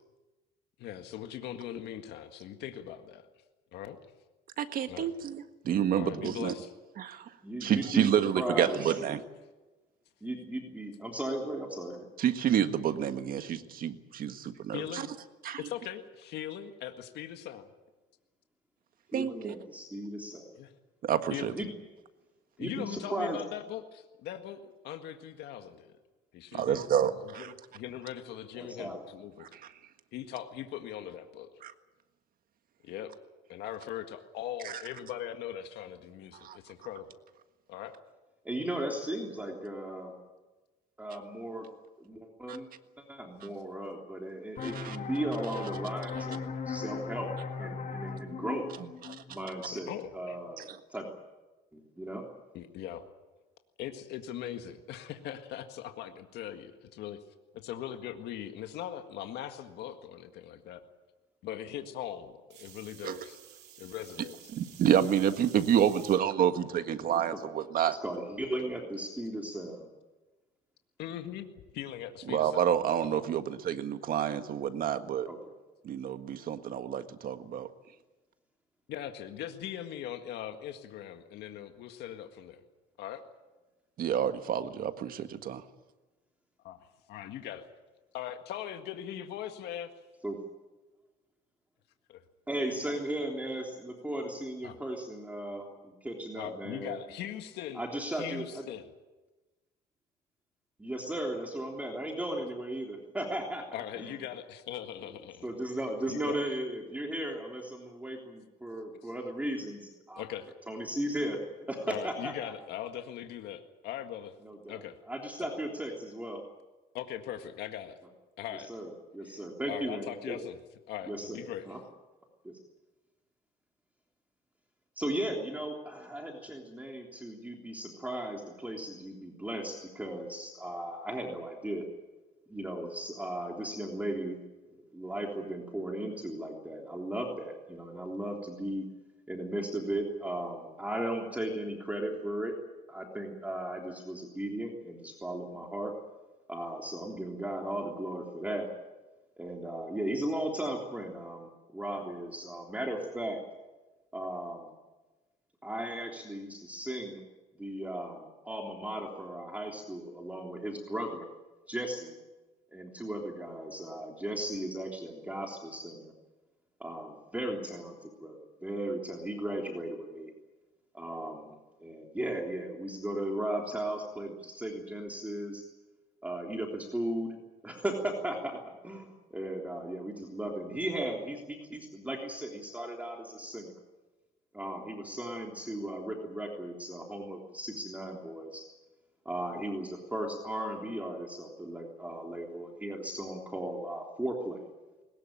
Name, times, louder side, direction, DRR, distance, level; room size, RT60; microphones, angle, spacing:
voice 1, 0.8-3.3 3.7-4.0 4.8-5.1 6.0-6.7 14.7-15.1 15.6-17.7 20.5-20.7 21.3-21.6 22.6-25.9 26.3-29.5 30.1-31.5 32.8-33.1 33.5-37.2 37.7-38.0 49.7-50.4 52.5-53.0 53.8-57.2 57.5-60.8 61.4-63.4 63.8-64.4 71.0-71.5 71.7-72.6 73.1-73.2 78.9-82.6 83.0-83.2 86.6-86.8 87.1-87.7 88.1-89.9 92.1-92.2 94.6-94.8 96.4-97.8 98.2-98.8 103.7-105.5 106.1-106.4 109.0-109.1 110.2-110.5 111.9-114.3 114.7-115.0 115.4-115.6 116.9-118.0 118.4-118.7 119.2-120.6 120.9-121.7, left 11 dB, 80° left, 6 dB, 1.8 m, -40 dB
voice 2, 4.6-6.5 7.0-7.3 7.6-9.2 12.2-15.1 15.4-15.6 19.1-19.5 21.0-21.5 26.5-27.5 29.4-29.5 31.6-31.7 36.4-36.6 44.6-45.0 49.1-49.2 63.0-63.2 64.5-68.0 72.3-75.3 75.8-77.7 84.0-85.6, right 9 dB, 60° right, 9 dB, 1.7 m, -29 dB
voice 3, 7.4-9.0 10.2-12.1 19.1-20.5 21.5-21.7 22.6-23.4 28.5-29.1 38.5-40.2 41.0-41.7 42.0-42.7 43.0-46.4 46.7-47.3 47.6-48.6 49.3-51.1 51.7-52.2 67.1-67.4 67.9-69.9 75.3-75.5 90.2-90.4 92.5-97.0 97.7-98.6 100.8-103.6 104.0-104.2 105.4-110.2 110.7-111.4 111.7-112.5 114.4-116.4 118.7-120.4 121.1-121.8 122.4-122.5 125.0-131.9 132.5-134.4 134.9-138.8 139.3-142.6 142.9-145.9 146.5-148.7 149.4-153.4 154.1-154.7 155.6-157.2 157.6-161.3 161.7-162.1 162.7-166.1 166.8-170.3 170.9-171.6 171.8-175.6 176.2-177.4 177.6-183.8 184.5-188.6 189.3-194.7, right 1 dB, 10° right, 1 dB, 3.4 m, -36 dB
sound 1, 44.6-50.0, left 5 dB, 50° left, 3.7 m, -38 dB
sound 2, 62.5-66.2 66.9-67.3 68.6-68.7, right 10 dB, 75° right, 3.4 m, -52 dB
21.5 x 19.5 x 8.9 m, 1.1 s
cardioid pair, 110°, 17 cm